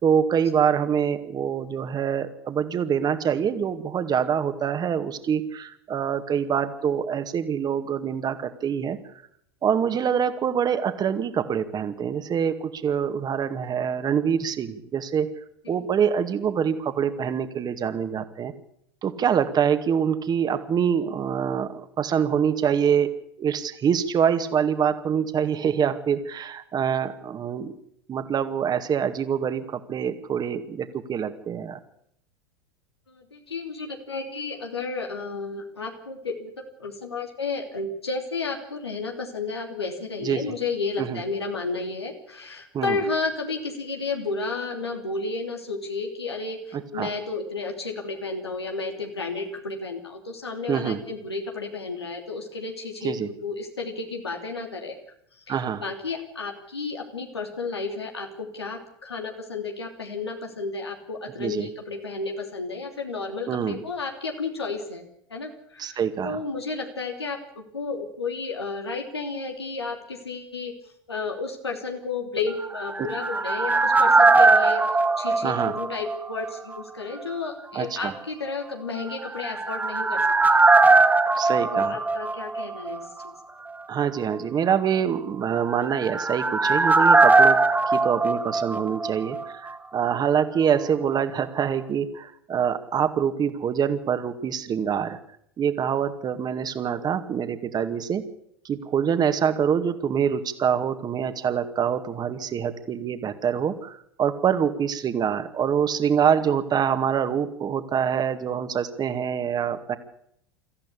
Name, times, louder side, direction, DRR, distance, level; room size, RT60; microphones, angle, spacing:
voice 1, 0.0-9.0 9.6-15.3 15.7-18.5 19.0-23.1 23.4-27.7 28.1-31.8 40.2-40.4 41.0-41.2 42.7-43.0 46.7-47.1 50.7-51.0 53.0-53.3 55.5-55.8 61.4-61.7 63.5-63.8 65.8-66.4 75.4-75.8 77.7-78.1 81.4-82.0 83.9-87.6 87.9-95.2 95.6-98.2 98.6-110.0, right 8 dB, 30° right, 9 dB, 2.1 m, -25 dB
voice 2, 33.1-36.5 36.8-53.1 53.4-54.9 55.5-65.0 65.3-70.7 71.1-80.2 80.5-80.6 81.7-83.3, left 4 dB, 90° left, 2 dB, 3.2 m, -32 dB
sound 1, 72.6-76.5 76.7-76.8 79.2-83.0 83.2-83.3 85.6-89.4 89.7-89.8, right 3 dB, 10° right, 2.1 m, -20 dB
24.0 x 14.5 x 8.6 m, 0.72 s
hypercardioid pair, 85°, 13 cm